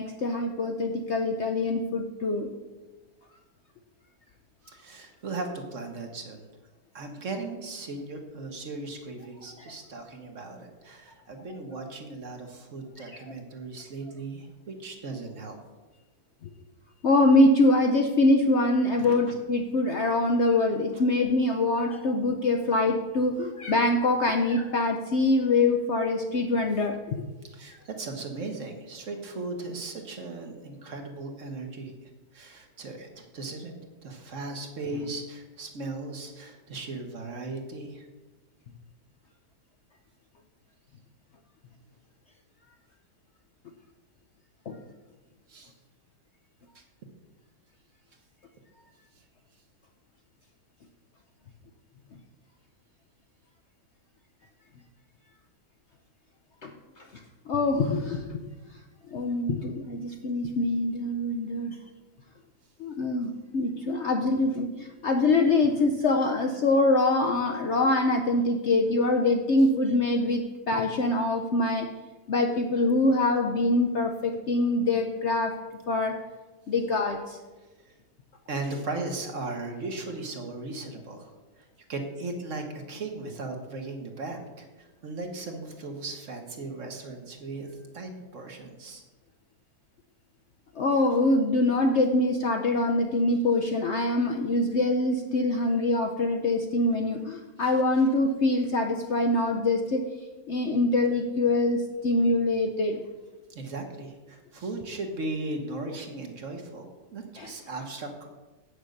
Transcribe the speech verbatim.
next hypothetical Italian food tour? We'll have to plan that soon. I'm getting senior, uh, serious cravings just talking about it. I've been watching a lot of food documentaries lately, which doesn't help. Oh, me too. I just finished one about street food around the world. It made me want to book a flight to Bangkok and eat Patsy Wave for a street vendor. That sounds amazing. Street food has such an incredible energy to it, doesn't it? The fast pace, smells, the sheer variety. Oh, oh, me too. I just finished made a vendor. Uh, which one? Absolutely, absolutely. It's so so raw, uh, raw and authenticate. You are getting food made with passion of my by people who have been perfecting their craft for decades. And the prices are usually so reasonable. You can eat like a king without breaking the bank, unlike some of those fancy restaurants with tiny portions. Oh, do not get me started on the tiny portion. I am usually still hungry after a tasting menu. I want to feel satisfied, not just i- intellectual stimulated. Exactly. Food should be nourishing and joyful, not just abstract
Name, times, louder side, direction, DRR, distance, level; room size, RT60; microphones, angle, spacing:
voice 1, 0.0-2.5 9.6-9.7 17.0-27.3 44.7-44.8 56.6-56.7 57.0-57.1 57.5-58.2 59.1-61.8 62.8-71.9 72.3-75.5 75.9-76.2 76.7-77.4 90.8-100.0 100.5-103.0 107.4-107.5, left 2 dB, 60° left, 4 dB, 0.7 m, -24 dB
voice 2, 4.7-6.4 6.9-15.6 19.0-19.3 27.5-33.7 34.0-38.1 45.5-45.7 46.7-46.8 49.1-49.2 77.8-77.9 78.5-87.7 87.9-89.0 103.5-108.3, right 3 dB, 50° right, 4 dB, 1.4 m, -37 dB
8.0 x 6.4 x 6.5 m, 1.2 s
omnidirectional pair, 1.8 m